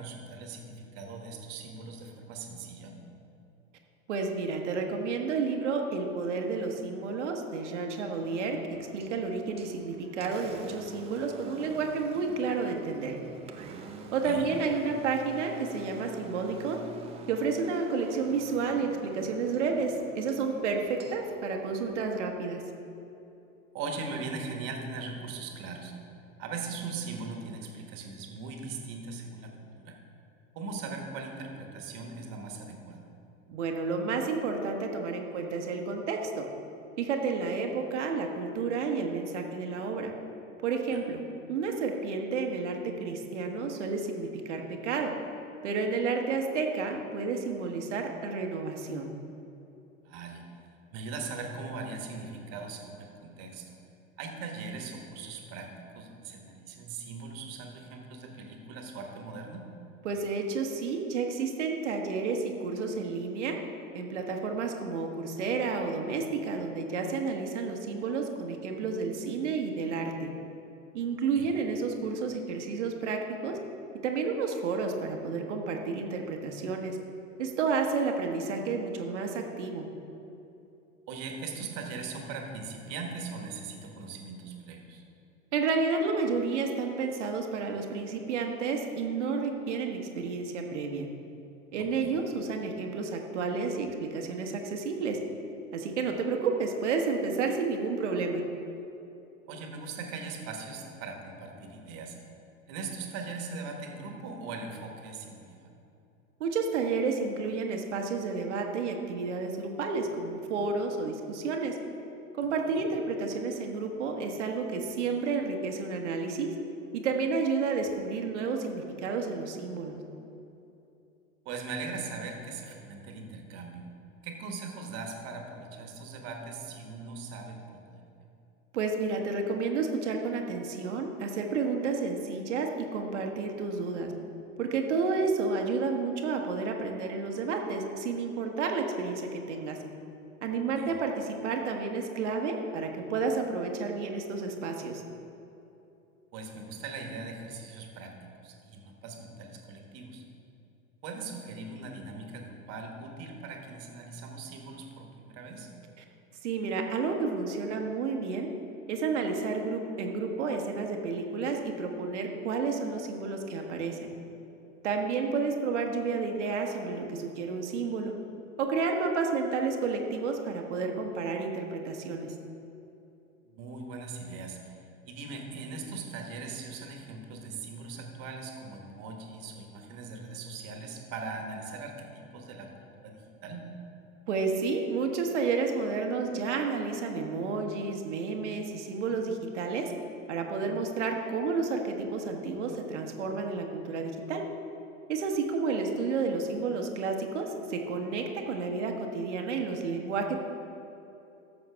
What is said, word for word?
consultar el significado de estos símbolos de forma sencilla? Pues mira, te recomiendo el libro El poder de los símbolos de Jean Chevalier, que explica el origen y significado de muchos símbolos con un lenguaje muy claro de entender. O Ok, también hay una página que se llama Simbólico, que ofrece una colección visual y explicaciones breves. Esas son perfectas para consultas rápidas. oye, me viene genial tener recursos claros. A veces un símbolo tiene explicaciones muy distintas según la cultura. ¿Cómo saber cuál interpretación es la más adecuada? Bueno, lo más importante a tomar en cuenta es el contexto. Fíjate en la época, la cultura y el mensaje de la obra. Por ejemplo, una serpiente en el arte cristiano suele significar pecado, pero en el arte azteca puede simbolizar renovación. Vale, me ayuda a saber cómo varía el significado según el contexto. ¿Hay talleres o cursos prácticos donde se analicen símbolos usando ejemplos de películas o arte moderno? Pues de hecho sí, ya existen talleres y cursos en línea en plataformas como Coursera o Doméstica, donde ya se analizan los símbolos con ejemplos del cine y del arte. Incluyen en esos cursos ejercicios prácticos y también unos foros para poder compartir interpretaciones. Esto hace el aprendizaje mucho más activo. Oye, ¿estos talleres son para principiantes o necesito conocimientos previos? En realidad la mayoría están pensados para los principiantes y no requieren experiencia previa. En Ok. ellos usan ejemplos actuales y explicaciones accesibles, así que no te preocupes, puedes empezar sin ningún problema. Oye, me gusta que haya espacios para compartir ideas. ¿En estos talleres se debate en grupo o el enfoque es individual? Muchos talleres incluyen espacios de debate y actividades grupales como foros o discusiones. Compartir interpretaciones en grupo es algo que siempre enriquece un análisis y también ayuda a descubrir nuevos significados en los símbolos. Pues me alegra saber que se fomente el intercambio. ¿Qué consejos das para aprovechar estos debates si uno sabe poco del tema? Pues mira, te recomiendo escuchar con atención, hacer preguntas sencillas y compartir tus dudas, porque todo eso ayuda mucho a poder aprender en los debates, sin importar la experiencia que tengas. Ok. Animarte a participar también es clave para que puedas aprovechar bien estos espacios. Pues me gusta la idea de ejercicios prácticos y mapas mentales colectivos. ¿Puedes sugerir una dinámica grupal útil para quienes analizamos símbolos por primera vez? Sí, mira, algo que funciona muy bien es analizar gru- en grupo escenas de películas y proponer cuáles son los símbolos que aparecen. También puedes probar lluvia de ideas sobre lo que sugiere un símbolo o crear mapas mentales colectivos para poder comparar interpretaciones. Muy buenas ideas. Y dime, ¿en estos talleres se usan ejemplos de símbolos actuales como emojis o imágenes de redes sociales para analizar arquetipos de la cultura digital? Pues sí, muchos talleres modernos ya analizan emojis, memes y símbolos digitales para poder mostrar cómo los arquetipos antiguos se transforman en la cultura digital. Es así como el estudio de los símbolos clásicos se conecta con la vida cotidiana y los lenguajes.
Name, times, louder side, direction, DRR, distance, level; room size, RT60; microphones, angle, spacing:
voice 1, 0.0-3.0 14.2-14.5 23.7-25.9 26.4-29.9 30.5-33.0 40.9-41.0 50.0-50.4 50.9-53.8 54.2-59.6 71.3-71.5 81.1-85.0 91.8-92.2 99.5-102.2 102.7-105.7 121.4-123.8 124.2-128.0 140.8-140.9 146.3-150.2 151.0-155.7 173.4-183.7, right 4 dB, 35° right, 3 dB, 1.4 m, -40 dB
voice 2, 4.1-8.6 8.9-13.1 14.1-16.8 17.3-22.6 33.5-36.5 37.0-40.1 40.6-41.2 41.5-45.1 45.6-49.1 60.0-63.5 63.9-70.3 70.9-73.6 74.0-77.0 77.4-79.8 85.5-91.1 91.7-95.2 95.7-98.4 106.4-111.8 112.3-116.5 116.9-120.0 128.7-134.1 134.6-139.8 140.4-145.0 156.4-158.5 158.9-164.2 164.8-168.1 168.6-172.3 184.3-189.9 190.3-194.4 195.1-200.4, right 4 dB, 60° right, 3 dB, 1.2 m, -31 dB
Engine, 8.1-22.2, right 5 dB, 15° right, 0.5 m, -47 dB
13.5 x 7.0 x 3.5 m, 2.8 s
figure-of-eight pair, 90°, 41 cm